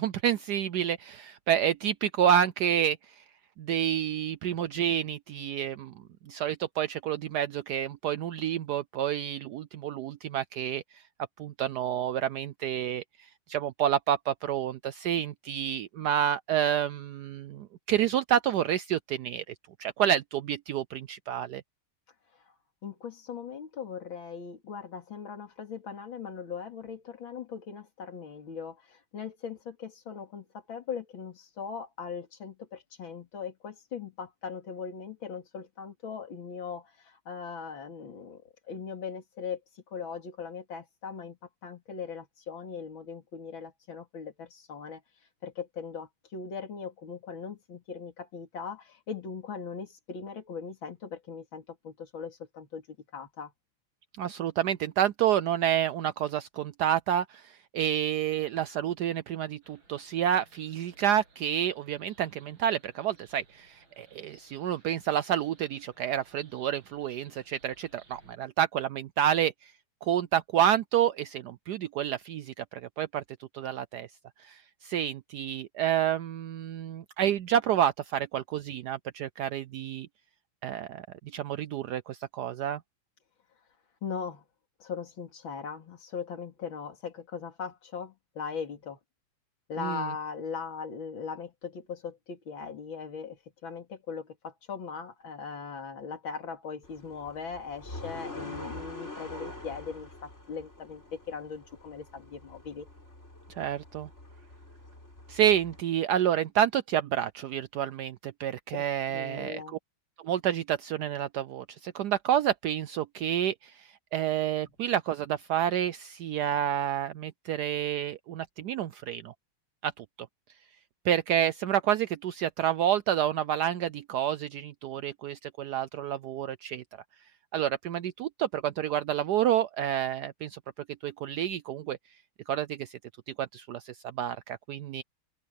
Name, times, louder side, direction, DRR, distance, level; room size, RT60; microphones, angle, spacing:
voice 1, 0.0-3.2 3.6-5.9 6.3-11.0 11.4-13.0 13.5-19.4 19.8-21.6 54.2-69.7 70.0-74.1 74.4-80.1 80.6-81.1 81.3-82.8 89.8-90.0 103.6-104.1 105.3-109.6 110.2-119.3 119.8-120.0 121.0-126.8 127.5-130.6 131.0-132.0 132.5-133.0 133.4-135.0, right 10 dB, 85° right, 0.8 m, -29 dB
voice 2, 22.8-45.0 45.4-52.9 53.1-53.5 84.0-84.4 84.8-89.0 89.7-102.9 108.7-109.8, left 6 dB, 60° left, 3.3 m, -39 dB
sound 1, 59.6-68.4, right 3 dB, 65° right, 8.4 m, -62 dB
sound 2, 96.8-105.8, left 2 dB, 30° left, 5.4 m, -45 dB
open air
omnidirectional pair, 2.4 m